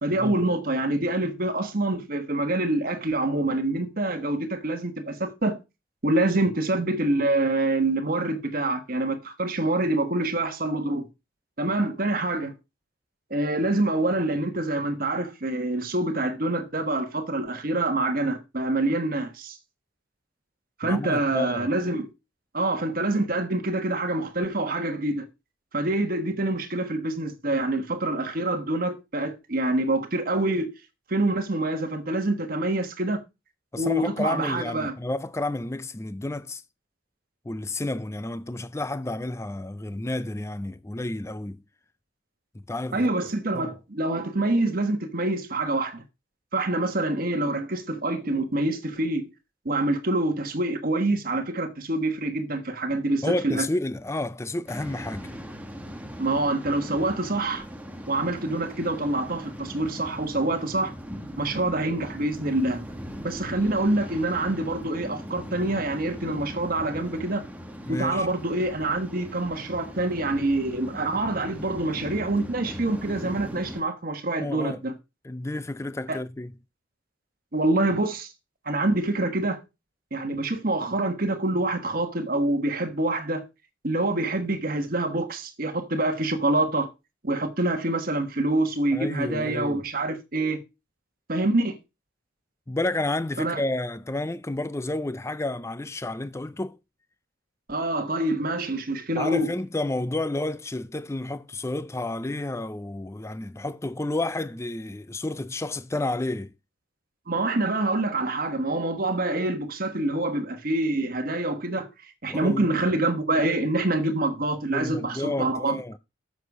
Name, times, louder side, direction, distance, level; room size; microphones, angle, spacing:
voice 1, 0.0-5.6 6.0-11.0 11.6-12.5 13.3-19.6 20.8-22.1 22.5-25.2 25.7-30.7 31.1-33.2 33.8-34.9 42.9-46.0 46.5-49.3 49.6-53.6 56.2-57.6 58.1-60.9 61.4-62.9 63.2-67.4 67.9-74.9 76.1-76.2 77.5-78.3 78.6-79.6 80.1-83.4 83.8-86.9 87.2-90.6 91.3-91.8 93.4-93.6 97.7-99.5 107.3-115.8, right 2 dB, 45° right, 1.3 m, -26 dB
voice 2, 20.8-21.7 33.7-36.6 37.4-41.6 42.5-43.1 43.5-43.8 53.2-55.3 67.9-68.3 74.4-74.8 75.2-76.5 88.9-89.8 92.7-96.8 99.2-106.5 112.3-112.8 114.7-116.0, left 2 dB, 15° left, 0.4 m, -31 dB
Waves surf, 54.7-73.8, equal, 5° right, 1.1 m, -39 dB
7.6 x 6.4 x 4.8 m
head